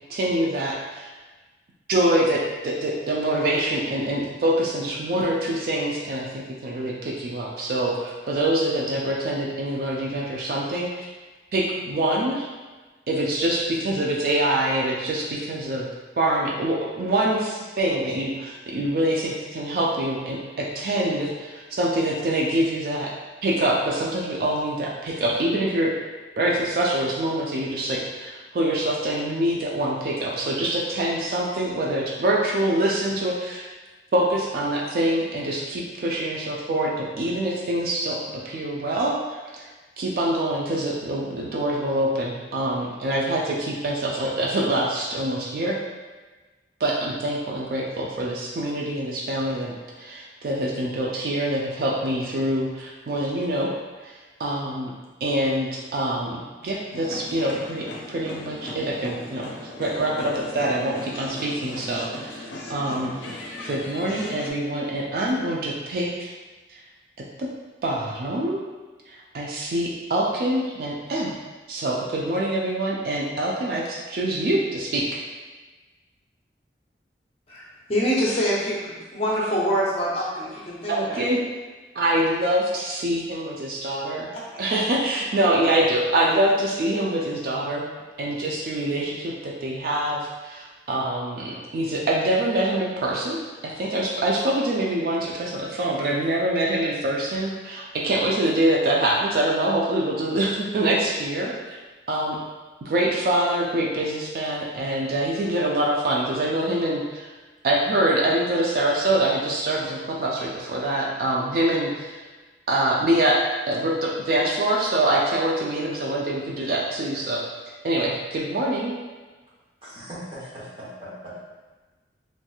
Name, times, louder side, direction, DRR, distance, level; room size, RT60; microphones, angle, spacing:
voice 1, 0.1-1.1 1.9-11.1 11.5-12.5 13.1-15.9 16.2-23.1 23.4-25.9 26.4-33.7 34.1-39.7 40.0-45.8 46.8-53.7 54.0-54.9 55.2-63.2 63.6-66.3 66.7-66.8 67.2-67.5 67.8-68.6 69.1-71.3 71.7-75.2 80.9-81.4 81.9-84.3 84.6-87.9 88.2-93.4 93.6-101.8 102.1-102.4 102.8-107.3 107.6-112.2 112.7-113.4 113.7-117.4 117.8-119.0, right 1 dB, 55° right, -2 dB, 0.3 m, -25 dB
india ceremony in vashist, 56.9-64.5, left 1 dB, 90° left, 0.5 m, -38 dB
voice 2, 77.5-81.3, equal, 35° left, -5 dB, 0.5 m, -25 dB
voice 3, 119.8-121.4, equal, 30° right, -8 dB, 0.9 m, -39 dB
3.1 x 2.9 x 2.3 m, 1.3 s
head